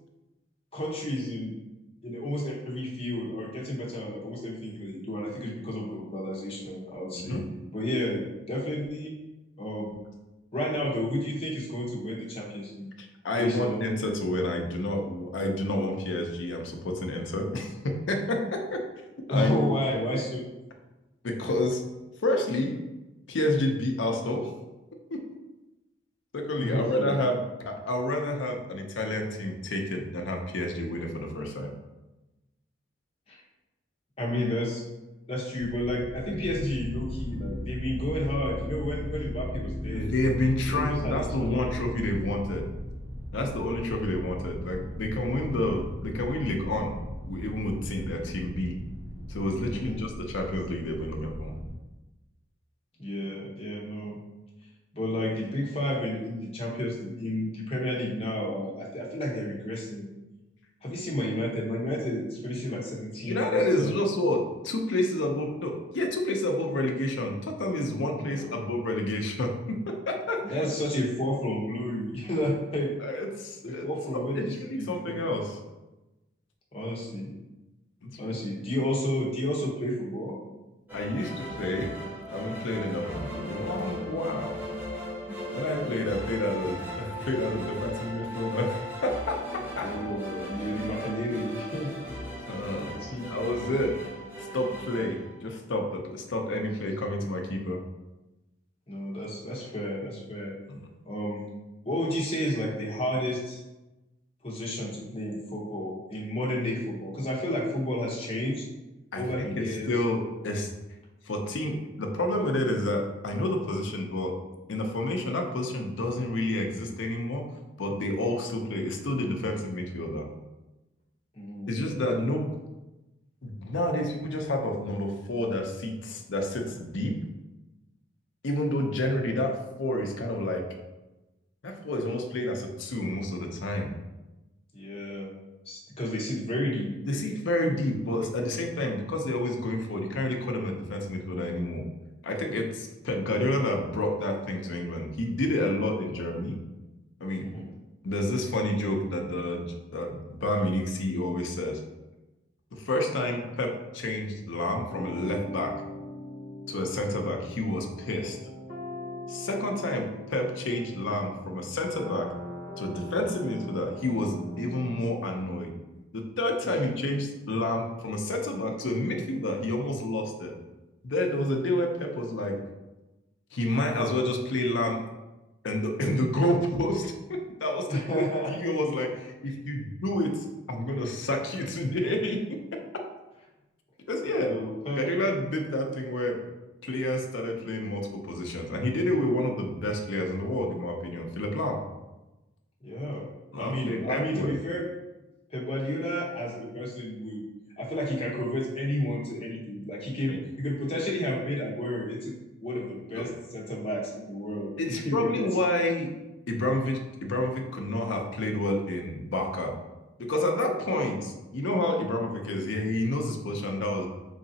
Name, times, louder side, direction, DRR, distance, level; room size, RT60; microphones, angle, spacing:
voice 1, 0.7-1.6 2.0-7.4 7.7-9.1 9.6-10.0 10.5-12.9 13.4-14.1 19.3-20.4 26.6-27.2 33.3-33.4 34.2-34.8 35.3-40.1 40.6-41.7 49.7-50.0 53.0-54.2 54.9-60.1 60.8-63.9 68.1-68.6 70.4-72.9 73.6-75.2 76.7-77.3 78.2-80.4 85.8-86.1 89.8-91.9 92.7-93.3 98.9-100.5 101.0-101.4 101.8-103.6 104.4-108.6 109.1-109.9 121.3-121.9 134.7-135.3 135.7-136.9 137.6-137.8 147.4-147.7 177.9-178.5 184.4-185.0 192.8-193.2 193.6-194.8 195.5-197.4 197.8-202.3 202.6-205.4, left 1 dB, 30° left, -3 dB, 0.8 m, -31 dB
voice 2, 13.0-18.8 19.3-19.7 21.2-21.8 22.2-22.8 23.3-24.5 26.3-27.4 27.7-31.7 39.9-42.7 43.3-47.0 47.3-48.8 49.3-51.6 60.9-61.0 63.2-70.7 73.0-73.9 74.3-75.6 78.0-78.4 80.9-81.9 82.3-84.6 85.5-89.9 92.5-93.9 94.4-97.8 100.7-100.8 109.1-110.7 111.3-114.3 114.7-117.5 117.8-120.3 121.7-122.5 123.4-127.2 128.4-130.6 131.6-133.9 137.1-141.8 142.2-146.6 147.2-147.5 148.0-151.8 152.7-155.7 156.7-158.4 159.3-162.3 162.8-165.7 166.1-170.5 171.0-172.5 173.5-175.0 175.6-182.6 184.1-184.5 185.0-186.4 186.8-191.8 193.5-194.5 200.3-200.4 203.1-203.3 204.8-206.1 206.5-209.8 210.2-214.1, left 1 dB, 75° left, 3 dB, 0.5 m, -29 dB
sound 1, 35.6-51.7, equal, 80° right, 1.4 m, -37 dB
sound 2, 80.9-95.8, left 1 dB, 10° right, 0.6 m, -38 dB
sound 3, 154.9-165.1, left 1 dB, 50° right, 0.9 m, -40 dB
3.9 x 3.2 x 2.7 m, 1.0 s
head